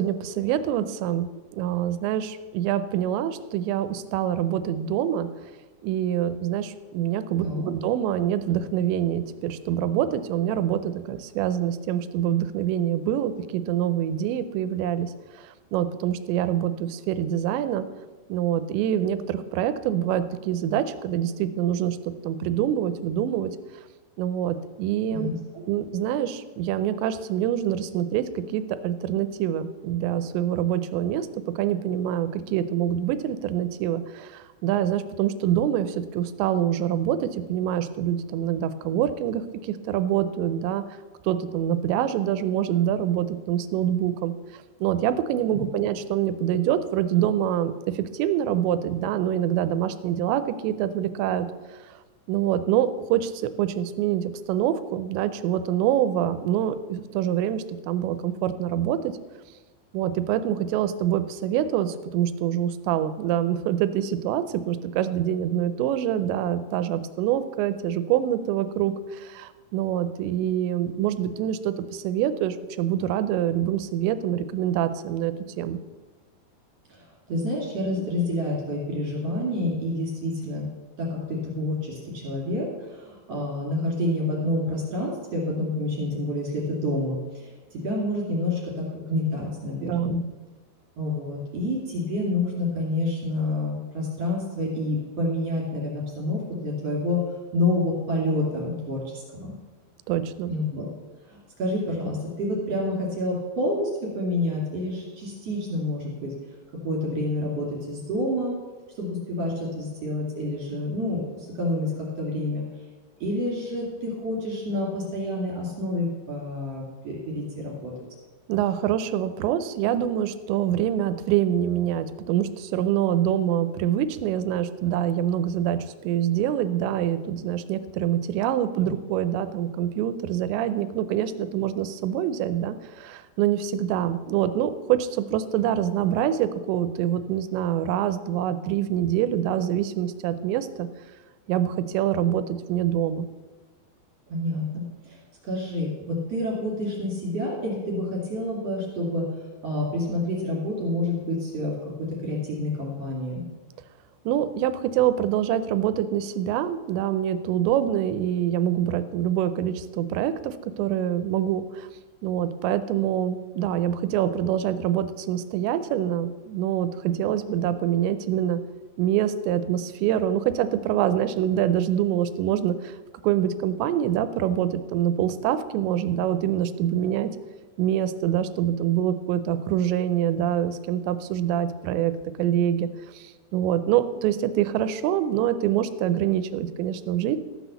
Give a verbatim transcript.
Посоветоваться, знаешь, я поняла, что я устала работать дома, и, знаешь, у меня как будто бы дома нет вдохновения теперь, чтобы работать, а у меня работа такая связана с тем, чтобы вдохновение было, какие-то новые идеи появлялись, ну, вот, потому что я работаю в сфере дизайна, ну, вот, и в некоторых проектах бывают такие задачи, когда действительно нужно что-то там придумывать, выдумывать. Ну вот, и, м, знаешь, я, мне кажется, мне нужно рассмотреть какие-то альтернативы для своего рабочего места, пока не понимаю, какие это могут быть альтернативы. Да, и знаешь, потому что дома я все-таки устала уже работать и понимаю, что люди там иногда в коворкингах каких-то работают, да, кто-то там на пляже даже может, да, работать там с ноутбуком. Но вот я пока не могу понять, что мне подойдет. Вроде дома эффективно работать, да, но иногда домашние дела какие-то отвлекают. Ну вот, но хочется очень сменить обстановку, да, чего-то нового, но и в то же время, чтобы там было комфортно работать. Вот, и поэтому хотела с тобой посоветоваться, потому что уже устала, да, от этой ситуации, потому что каждый день одно и то же, да, та же обстановка, те же комнаты вокруг. Ну вот, и, может быть, ты мне что-то посоветуешь, вообще буду рада любым советам, рекомендациям на эту тему. Ты знаешь, я раз- разделяю твои переживания, и действительно, так как ты творческий человек, а, нахождение в одном пространстве, в одном помещении, тем более если это дома, тебя может немножечко так угнетать, Да, наверное. Вот. И тебе нужно, конечно, пространство и поменять, наверное, обстановку для твоего нового полета творческого. точно. Вот. Скажи, пожалуйста, ты вот прямо хотела полностью поменять или ж частично, может быть, какое-то время работать из дома, чтобы успевать что-то сделать, или же, ну, сэкономить как-то время? Или же ты хочешь на постоянной основе по- пе- перейти работать? Да, хороший вопрос. Я думаю, что время от времени менять, потому что все равно дома привычно. Я знаю, что да, я много задач успею сделать, да, и тут, знаешь, некоторые материалы под рукой, да, там компьютер, зарядник. Ну, конечно, это можно с собой взять, да, но не всегда. Вот, ну, хочется просто, да, разнообразия какого-то, и вот, не знаю, раз, два, три в неделю, да, в зависимости от места, я бы хотела работать вне дома. Понятно. Скажи, вот ты работаешь на себя, или ты бы хотела бы, чтобы а, присмотреть работу, может быть, э, в какой-то креативной компании? Ну, я бы хотела продолжать работать на себя, да, мне это удобно, и я могу брать там любое количество проектов, которые могу. Ну вот, поэтому, да, я бы хотела продолжать работать самостоятельно, но вот хотелось бы, да, поменять именно место и атмосферу. Ну, хотя ты права, знаешь, иногда я даже думала, что можно в какой-нибудь компании, да, поработать там на полставки, может, да, вот именно чтобы менять место, да, чтобы там было какое-то окружение, да, с кем-то обсуждать проекты, коллеги. Вот. Ну, то есть это и хорошо, но это и может и ограничивать, конечно, в жизни.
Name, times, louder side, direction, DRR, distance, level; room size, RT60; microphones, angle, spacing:
voice 1, 0.0-5.3 5.8-17.9 18.3-22.0 22.2-23.5 24.2-25.4 25.7-31.3 31.6-40.8 41.2-51.5 52.3-59.1 59.9-75.8 89.8-90.2 100.1-100.5 118.5-140.9 141.5-143.3 154.3-161.9 162.2-168.6 169.0-172.9 173.2-177.3 177.8-182.1 182.4-182.9 183.1-187.4, right 11 dB, 85° right, 12 dB, 2.9 m, -25 dB
voice 2, 7.4-7.7 25.1-25.6 45.7-45.8 76.9-80.7 81.0-90.2 91.0-97.2 97.5-99.5 100.5-100.9 101.3-106.3 106.8-108.5 109.0-111.9 112.2-112.6 113.2-117.9 128.8-128.9 144.3-145.2 145.5-149.3 149.6-153.4, left 1 dB, 40° right, -3 dB, 2.9 m, -28 dB
14.0 x 6.2 x 6.9 m, 1.3 s
omnidirectional pair, 5.2 m